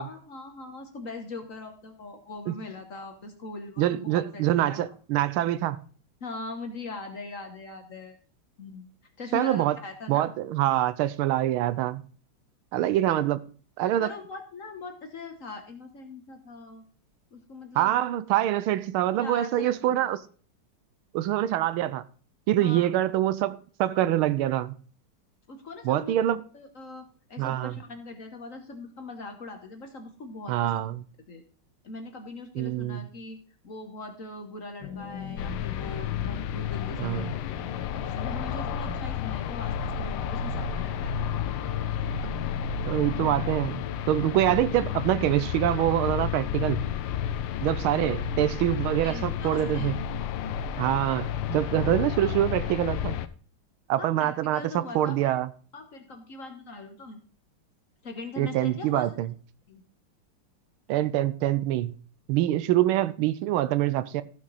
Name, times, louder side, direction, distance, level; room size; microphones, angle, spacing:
voice 1, 0.0-4.9 6.2-8.2 8.6-8.9 9.2-10.3 13.1-13.2 14.0-16.8 17.3-18.0 19.2-20.1 22.5-22.9 25.5-26.2 26.5-30.8 31.3-31.4 31.8-33.4 33.6-37.7 37.9-41.2 49.0-50.0 51.8-51.9 52.2-52.5 54.0-55.3 55.7-57.2 58.0-59.1 59.7-59.8, left 3 dB, 45° left, 1.3 m, -41 dB
voice 2, 3.8-5.8 9.3-9.7 10.1-12.0 12.7-13.4 13.8-14.1 17.8-20.2 21.1-22.0 22.5-24.7 25.8-26.4 27.4-27.7 30.5-31.0 32.6-33.1 37.0-37.3 42.9-46.8 47.6-49.9 50.8-53.2 53.9-55.5 58.4-59.3 60.9-61.9 62.3-64.2, right 13 dB, 80° right, 1.4 m, -25 dB
sound 1, 34.8-52.6, left 7 dB, 65° left, 1.7 m, -43 dB
sound 2, 35.4-53.3, left 8 dB, 85° left, 1.6 m, -31 dB
14.5 x 6.2 x 4.0 m
omnidirectional pair, 2.3 m